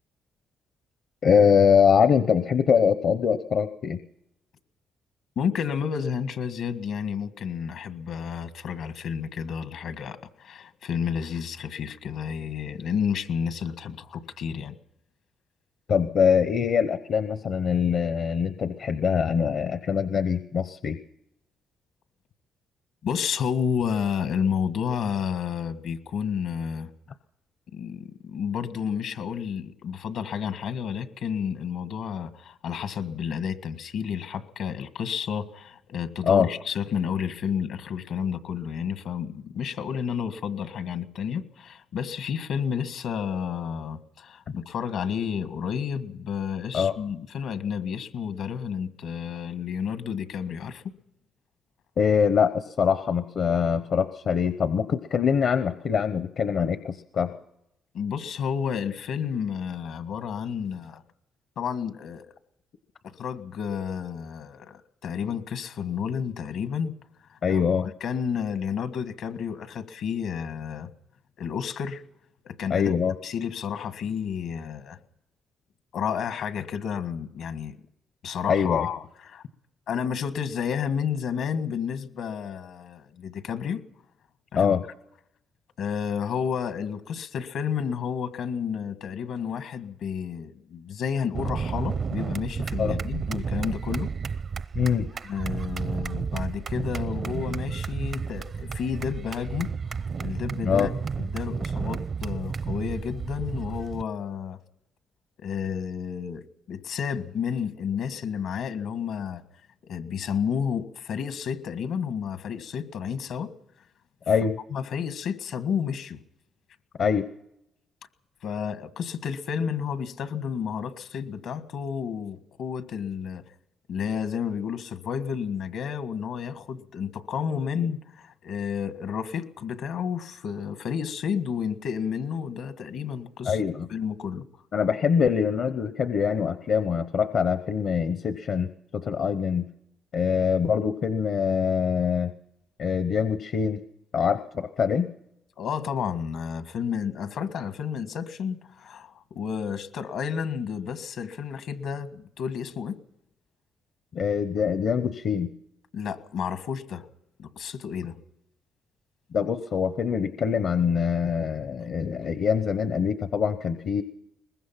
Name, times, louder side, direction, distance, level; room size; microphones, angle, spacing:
voice 1, 1.2-4.0 15.9-21.0 36.2-36.5 46.7-46.9 52.0-57.3 67.4-67.9 72.7-73.1 78.5-78.9 84.5-84.8 92.8-93.0 94.8-95.1 100.6-100.9 114.3-114.6 117.0-117.3 133.4-133.9 134.7-139.7 140.1-142.3 142.8-143.8 144.1-145.1 154.1-155.5 159.3-164.0, left 7 dB, 60° left, 0.9 m, -23 dB
voice 2, 5.3-14.7 23.0-26.9 27.7-50.8 57.9-61.0 61.5-62.3 63.0-67.0 67.3-70.9 71.4-72.0 72.4-72.9 73.2-75.0 75.9-77.8 78.2-79.4 79.9-83.8 84.5-84.8 85.8-94.1 95.2-99.7 100.2-100.9 101.2-104.6 105.4-109.4 109.9-113.5 114.7-116.2 118.4-123.4 123.9-133.6 133.9-134.4 145.6-153.0 155.9-157.0 157.4-158.2, left 7 dB, 75° left, 1.6 m, -31 dB
sound 1, 91.3-104.0, right 5 dB, 45° right, 0.7 m, -32 dB
22.5 x 20.5 x 5.9 m
cardioid pair, 90°, 0 cm